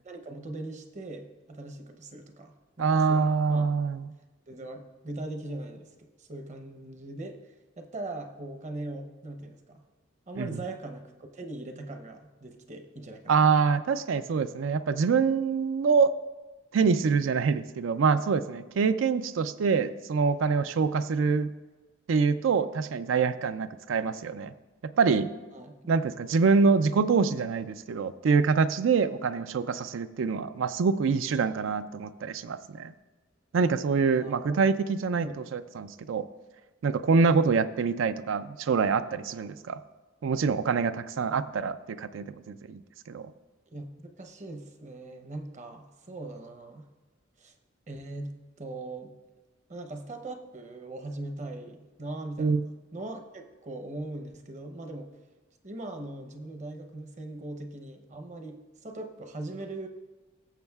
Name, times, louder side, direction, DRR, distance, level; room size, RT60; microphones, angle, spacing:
voice 1, 0.0-3.7 4.5-5.9 6.2-7.4 7.8-9.8 10.3-13.6 25.5-25.9 34.2-34.6 35.2-35.4 43.7-46.9 47.4-47.5 47.9-49.1 49.7-52.7 52.9-55.1 55.6-59.9, right 2 dB, 40° right, 6 dB, 0.8 m, -40 dB
voice 2, 2.8-4.1 10.4-10.5 13.3-16.1 16.7-21.5 22.1-24.5 24.8-25.3 25.9-32.9 33.5-35.3 35.5-36.3 36.8-39.8 40.2-43.3 52.4-52.6, right 5 dB, 75° right, 13 dB, 0.4 m, -25 dB
15.0 x 7.0 x 2.3 m, 1.2 s
head